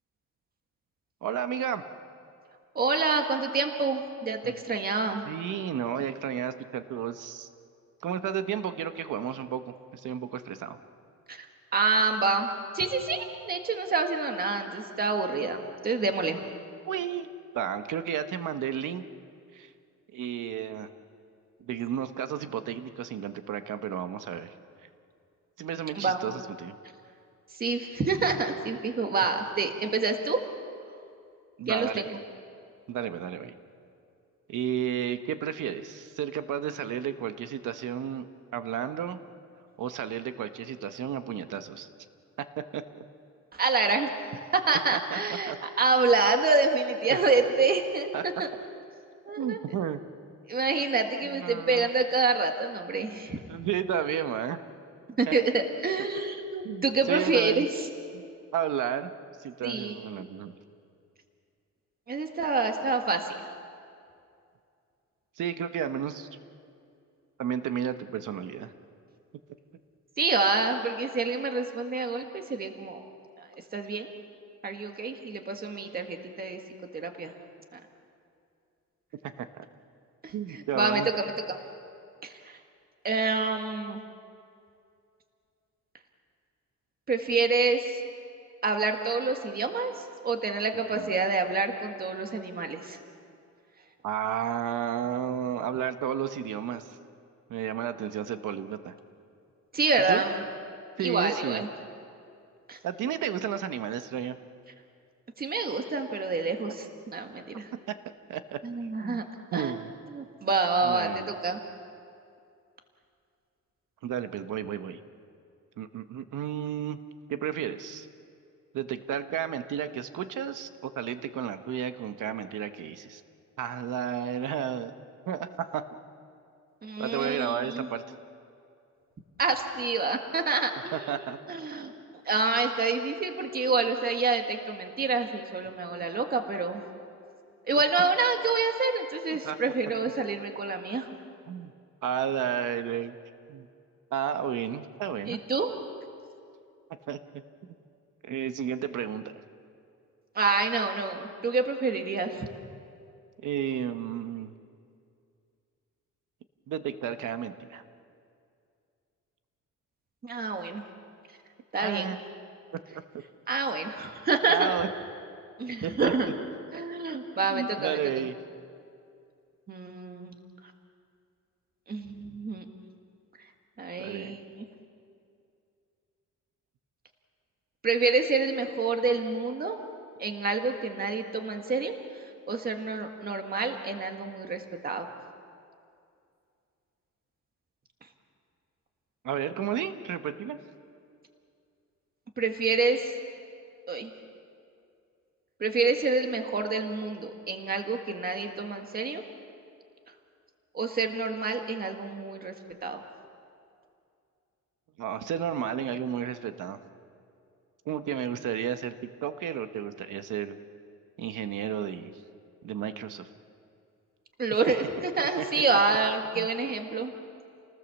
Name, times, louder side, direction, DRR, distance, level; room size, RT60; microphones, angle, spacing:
voice 1, 1.2-1.8 4.4-4.6 5.2-7.5 8.0-10.8 16.8-17.3 17.5-19.0 19.5-19.7 20.1-20.9 21.6-24.5 25.6-26.7 31.6-32.1 32.9-33.5 34.5-38.3 38.5-39.2 39.8-41.9 42.4-42.8 44.9-45.2 45.5-45.6 47.1-47.2 48.1-48.2 49.4-50.0 51.3-51.9 53.5-54.6 55.3-55.4 56.6-57.6 58.1-58.2 58.5-59.1 59.4-60.5 65.4-66.3 67.4-68.7 79.2-79.7 80.3-81.1 90.9-91.2 94.0-97.0 97.5-98.9 100.1-100.2 101.0-101.6 102.8-104.4 107.5-107.9 108.3-108.6 109.0-109.2 109.5-109.9 110.8-111.3 114.0-115.0 115.8-117.0 117.3-118.1 118.7-123.2 123.6-124.9 125.3-125.8 127.0-128.0 130.9-131.4 136.0-136.1 139.4-139.7 141.5-141.7 142.0-143.2 143.5-143.7 144.1-145.4 147.1-147.4 148.2-149.4 153.4-154.5 156.7-157.8 161.8-162.2 162.9-163.2 164.5-164.9 165.8-166.1 166.7-166.8 167.5-168.3 174.0-174.4 189.2-190.6 205.0-206.8 207.8-208.9 209.2-210.6 211.2-212.1 212.6-213.3 215.2-215.4 216.3-216.5, right 9 dB, 80° right, 10 dB, 1.1 m, -32 dB
voice 2, 2.7-5.3 11.3-11.5 11.7-16.4 25.9-26.2 27.5-30.4 31.7-31.9 43.5-44.1 44.5-48.5 49.2-49.6 50.5-53.4 55.2-57.7 59.6-60.0 62.1-63.4 70.2-73.0 73.4-74.1 74.6-76.6 76.9-77.3 77.7-77.8 80.2-81.2 82.2-82.6 83.0-84.0 87.1-88.0 88.6-93.0 99.7-100.4 101.0-101.7 102.7-102.8 105.4-107.7 108.6-109.3 109.5-111.6 126.8-127.9 129.4-131.9 132.2-136.8 137.7-141.1 145.3-145.8 150.3-152.5 160.2-160.8 161.7-162.1 163.5-164.8 165.6-166.3 166.7-168.0 169.7-170.4 171.9-172.6 173.8-174.7 177.8-179.8 180.2-181.9 182.2-185.1 192.4-193.1 193.9-194.1 195.6-199.2 200.7-202.5 202.8-203.0 214.4-217.1, right 4 dB, 30° right, 5 dB, 1.7 m, -27 dB
29.0 x 19.0 x 7.1 m, 2.4 s
wide cardioid pair, 165°, 31 cm